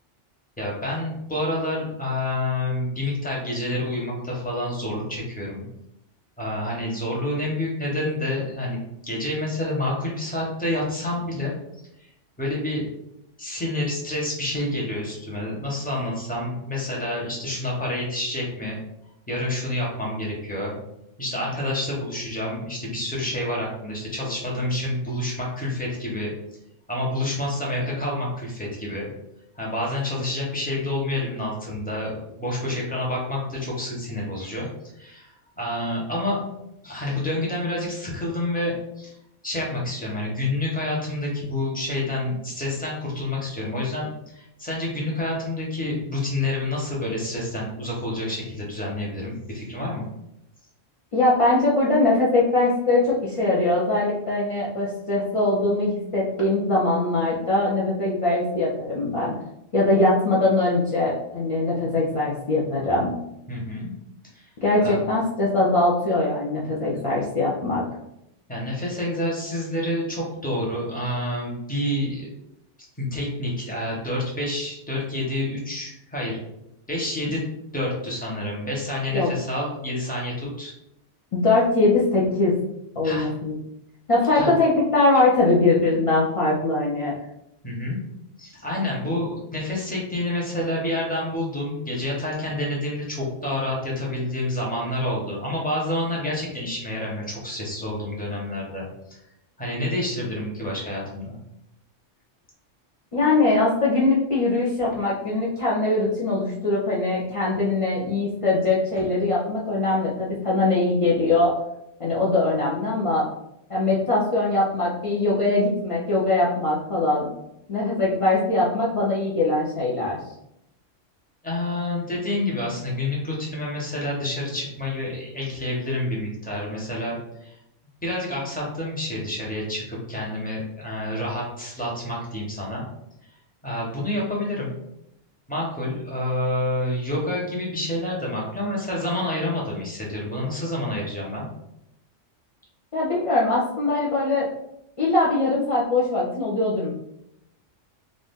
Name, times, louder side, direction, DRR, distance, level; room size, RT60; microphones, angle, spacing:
voice 1, 0.6-5.7 6.4-11.6 12.0-12.1 12.4-12.9 13.4-18.8 19.3-20.7 21.2-26.3 26.9-29.1 29.5-34.7 35.0-36.4 36.8-39.1 39.4-50.0 63.5-63.9 64.3-64.5 64.8-65.0 68.5-72.3 73.0-76.4 76.9-77.4 77.7-80.7 83.0-83.3 84.4-84.5 87.6-88.0 88.4-99.2 99.6-101.4 121.4-127.6 128.0-132.8 133.6-134.7 135.5-141.5, left 1 dB, 10° left, -4 dB, 0.6 m, -28 dB
voice 2, 51.1-59.4 59.7-63.1 64.6-67.8 79.1-79.3 81.3-82.6 83.0-83.5 84.1-87.1 103.1-111.5 112.0-113.3 113.7-117.3 117.7-120.2 142.9-144.5 145.0-146.9, left 2 dB, 55° left, -6 dB, 0.3 m, -22 dB
2.6 x 2.4 x 3.4 m, 0.82 s
omnidirectional pair, 1.3 m